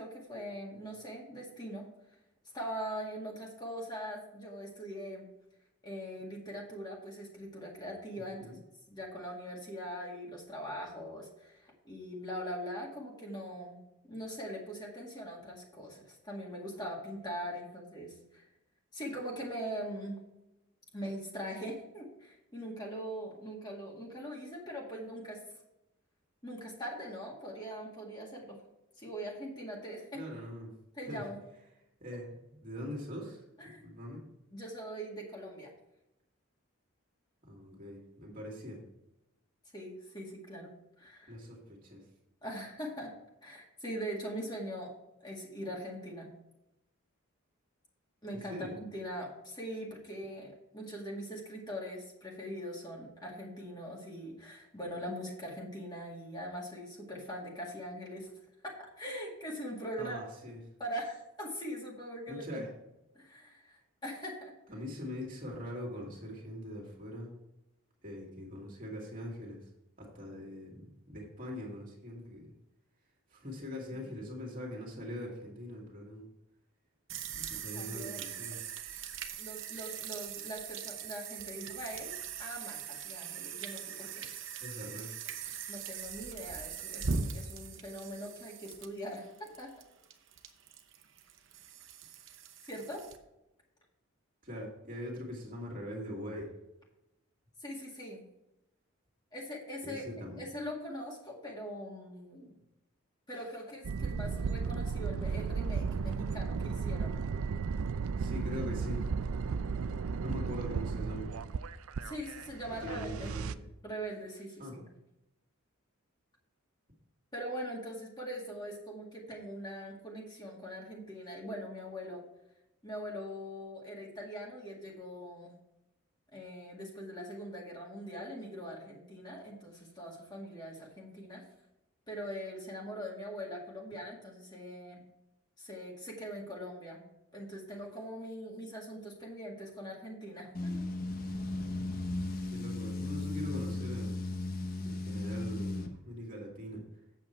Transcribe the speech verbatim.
que fue, no sé, destino. Estaba en otras cosas, yo estudié eh, literatura, pues escritura creativa, entonces ya con la universidad y los trabajos y bla, bla, bla, como que no, no sé, le puse atención a otras cosas. También me gustaba pintar, entonces sí, como que me, me distraje y nunca lo, nunca lo, nunca lo hice, pero pues nunca es, nunca es tarde, ¿no? Podría, podría hacerlo. Si voy a Argentina te, Claro. te llamo. Eh, ¿de dónde sos? Disculpame. Yo soy de Colombia. Ah, ok, me parecía, Sí, sí, sí, claro. lo sospeché. Sí, de hecho mi sueño es ir a Argentina. Me ¿En encanta serio? Argentina, sí, porque muchos de mis escritores preferidos son argentinos y bueno, la música argentina y además soy súper fan de Casi Ángeles, que es un programa Ah, sí. para, sí, supongo que lo Pucha, conoces. a mí se me hizo raro conocer gente de afuera eh, que conocía Casi Ángeles. Hasta de, de España conocí gente que conocía Casi Ángeles. Yo pensaba que no salió de Argentina el programa. No sabía nada de Salió. Argentina. Los, los, los, las perso- la gente de Israel ama Casi Ángeles, yo no sé por qué. Es verdad. No tengo ni idea, es, es un, es un fenómeno que hay que estudiar, ¿cierto? Claro, y hay otro que se llama Rebelde Way. Sí, sí, sí. Ese, Ese ese, ese también. lo conozco, pero, mm, pero creo que es, que es más reconocido el, el remake mexicano que hicieron. Sí, creo que sí. No me acuerdo cómo se llama. Sí, sí, se llama Rebelde. Rebelde, sí, sí, sí. Ah, Pero bueno, entonces por eso es como que tengo una conexión con Argentina. Y bueno, mi abuelo, mi abuelo era italiano y él llegó eh, después de la Segunda Guerra Mundial, emigró a Argentina, entonces toda su familia es argentina, pero él se enamoró de mi abuela colombiana, entonces se, se, se quedó en Colombia. Entonces tengo como mi- mis asuntos pendientes con Argentina. qué loco. No, yo quiero conocer en general América Latina.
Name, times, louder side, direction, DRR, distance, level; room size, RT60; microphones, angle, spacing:
voice 1, 0.0-1.9 2.5-5.2 5.8-8.6 8.9-13.8 14.1-18.5 18.9-20.2 20.9-25.4 26.4-28.6 29.0-30.2 30.9-31.4 33.6-33.8 34.5-35.7 39.7-40.7 41.0-41.4 42.4-43.1 43.4-44.9 45.2-46.3 48.2-58.3 58.6-60.2 60.8-62.6 63.1-64.5 74.0-74.1 77.7-78.3 79.4-82.1 82.4-84.2 85.7-89.7 92.6-93.1 97.6-98.2 99.3-100.0 100.4-102.5 103.3-107.1 112.0-113.3 113.8-114.8 117.3-122.2 122.8-125.5 126.3-131.4 132.1-135.0 135.6-137.1 137.3-140.8, equal, 20° left, -2 dB, 1.9 m, -42 dB
voice 2, 30.1-30.8 31.1-31.2 32.0-33.4 33.8-34.2 37.5-38.8 41.3-42.1 48.5-48.8 60.0-60.6 62.3-62.7 64.7-67.3 68.0-69.7 70.0-72.5 73.3-76.3 77.3-78.7 84.6-85.1 94.4-96.5 99.8-100.4 108.2-109.1 109.4-109.5 110.2-111.4 112.7-113.6 114.6-114.8 142.5-144.3 144.8-146.8, left 1 dB, 40° right, -1 dB, 2.2 m, -42 dB
sound 1, 77.1-93.2, right 6 dB, 60° right, 0.9 m, -41 dB
sound 2, 103.8-113.5, right 5 dB, 75° right, 0.4 m, -34 dB
sound 3, 140.5-145.9, left 2 dB, 40° left, 1.0 m, -36 dB
8.4 x 7.4 x 4.4 m, 0.89 s
head